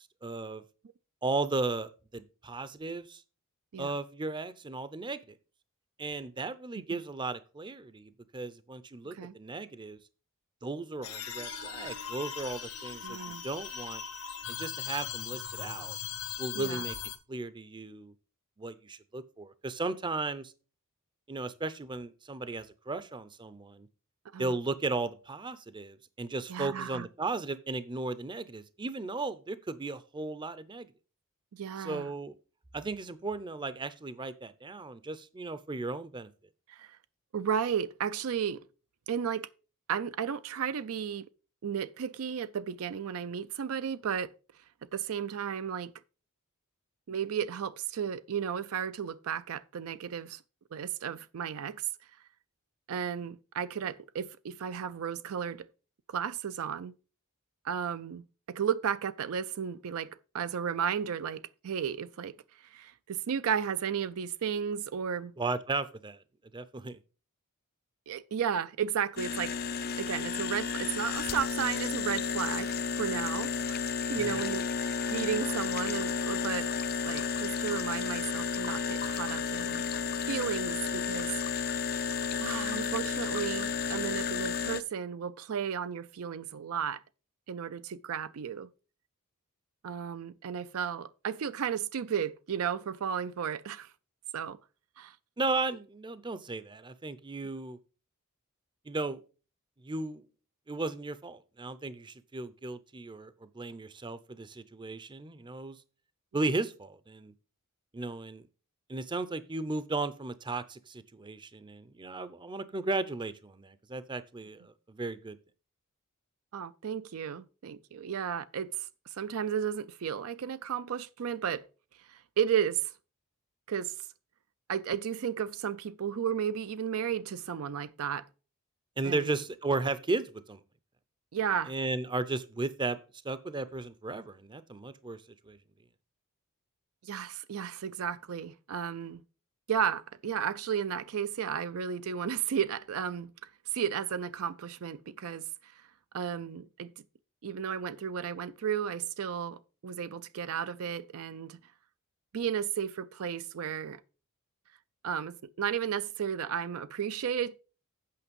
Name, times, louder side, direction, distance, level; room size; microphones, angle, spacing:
voice 1, 0.2-0.6 1.2-3.2 3.8-5.2 6.0-10.0 10.6-14.0 14.5-16.0 16.4-17.0 17.3-18.1 18.6-20.5 21.3-23.9 24.4-30.9 31.8-32.3 32.7-36.3 65.4-66.2 66.5-67.0 74.1-74.5 95.4-97.8 98.9-99.2 99.8-100.2 100.7-105.8 106.3-107.3 107.9-108.4 108.9-115.4 129.0-130.6 131.7-133.0 133.2-135.2 135.5-135.6, right 3 dB, 20° right, 0.6 m, -35 dB
sound 1, 11.0-17.2, left 7 dB, 85° left, 1.8 m, -39 dB
voice 2, 13.0-13.4 16.5-16.8 24.3-24.5 26.5-27.1 31.5-32.1 36.7-37.0 37.3-38.6 39.1-39.5 39.9-41.3 41.6-44.3 44.9-45.9 47.1-50.4 50.7-51.9 52.9-55.7 56.1-56.9 57.6-62.4 62.7-65.3 68.1-69.6 70.0-73.8 74.1-76.7 77.0-79.8 80.3-81.3 82.4-87.0 87.5-88.7 89.8-93.9 94.3-94.6 95.0-95.1 116.5-118.7 119.1-121.6 122.1-122.9 123.7-123.9 124.7-128.3 129.0-129.4 131.3-131.7 137.0-139.2 139.7-143.3 143.7-145.4 146.1-146.9 147.4-151.6 152.3-154.0 155.0-157.6, right 8 dB, 70° right, 0.4 m, -33 dB
sound 2, 69.2-84.8, left 6 dB, 45° left, 0.5 m, -32 dB
8.5 x 5.9 x 5.3 m
head